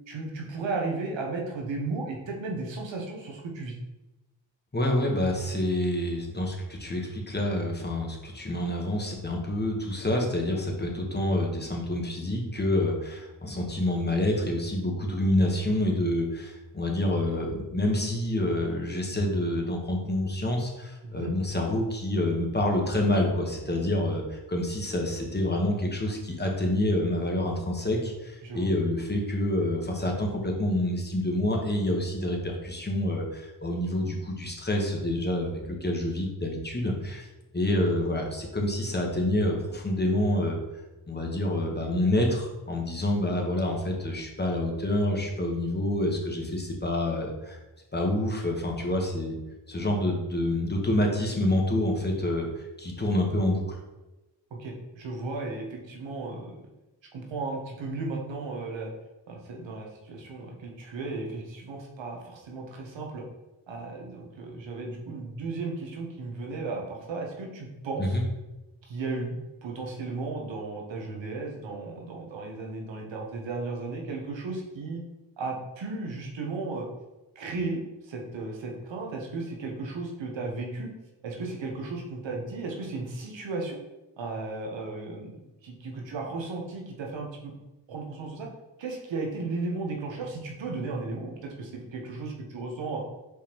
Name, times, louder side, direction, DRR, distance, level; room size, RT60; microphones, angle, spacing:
voice 1, 0.1-3.7 21.0-21.3 28.4-28.7 54.6-56.6 57.1-58.9 59.3-63.2 63.7-68.2 68.8-69.3 69.6-75.0 75.4-76.9 77.4-80.9 81.2-83.8 84.2-85.3 85.6-87.5 87.9-88.5 88.8-93.0, right 3 dB, 90° right, 0 dB, 0.9 m, -35 dB
voice 2, 4.7-37.3 37.5-40.6 41.1-47.6 47.9-49.4 49.7-53.8 68.0-68.2, left 1 dB, 25° left, 0 dB, 1.1 m, -27 dB
4.6 x 3.5 x 2.9 m, 1.0 s
cardioid pair, 45°, 44 cm